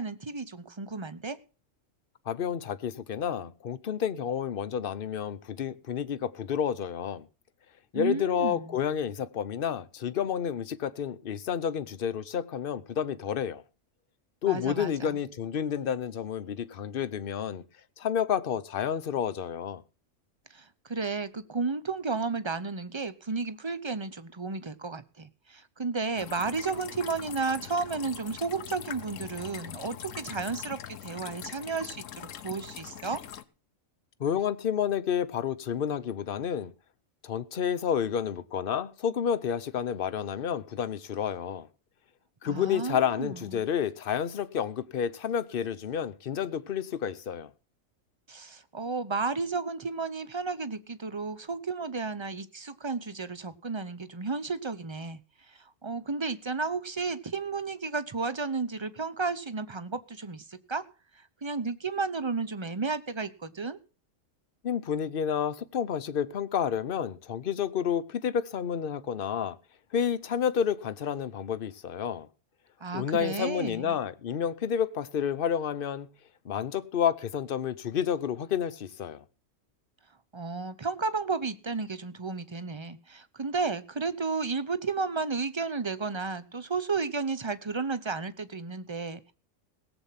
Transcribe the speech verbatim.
하는 팁이 좀 궁금한데? 가벼운 자기소개나 공통된 경험을 먼저 나누면 부디- 분위기가 부드러워져요. 예를 들어, 음, 고향의 인사법이나 즐겨 먹는 음식 같은 일상적인 주제로 시작하면 부담이 덜해요. 또 맞아, 모든 맞아. 의견이 존중된다는 점을 미리 강조해두면 참여가 더 자연스러워져요. 그래, 그 공통 경험을 나누는 게 분위기 풀기에는 좀 도움이 될 것 같아. 근데 말이 적은 팀원이나 처음에는 좀 소극적인 분들은 어떻게 자연스럽게 대화에 참여할 수 있도록 도울 수 있어? 조용한 팀원에게 바로 질문하기보다는 전체에서 의견을 묻거나 소규모 대화 시간을 마련하면 부담이 줄어요. 그분이 잘 아는 아, 주제를 자연스럽게 언급해 참여 기회를 주면 긴장도 풀릴 수가 있어요. 어, 말이 적은 팀원이 편하게 느끼도록 소규모 대화나 익숙한 주제로 접근하는 게 좀 현실적이네. 어, 근데 있잖아, 혹시 팀 분위기가 좋아졌는지를 평가할 수 있는 방법도 좀 있을까? 그냥 느낌만으로는 좀 애매할 때가 있거든. 팀 분위기나 소통 방식을 평가하려면 정기적으로 피드백 설문을 하거나 회의 참여도를 관찰하는 방법이 있어요. 아, 온라인 그래. 설문이나 익명 피드백 박스를 활용하면 만족도와 개선점을 주기적으로 확인할 수 있어요. 어, 평가 방법이 있다는 게 좀 도움이 되네. 근데 그래도 일부 팀원만 의견을 내거나 또 소수 의견이 잘 드러나지 않을 때도 있는데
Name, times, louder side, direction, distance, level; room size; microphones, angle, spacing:
voice 1, 0.0-1.4 7.9-8.8 14.5-14.9 20.5-33.2 42.4-43.6 48.3-55.2 55.8-60.9 61.4-63.8 72.8-74.0 80.3-89.3, right 4 dB, 25° right, 0.8 m, -33 dB
voice 2, 2.3-7.3 7.9-13.6 14.4-17.6 18.0-19.8 34.2-36.7 37.2-41.7 42.4-47.5 64.6-69.6 69.9-72.3 72.9-76.1 76.4-79.2, left 8 dB, 50° left, 0.9 m, -30 dB
sound 1, 26.2-33.4, left 10 dB, 75° left, 1.2 m, -42 dB
17.5 x 8.0 x 5.7 m
omnidirectional pair, 1.3 m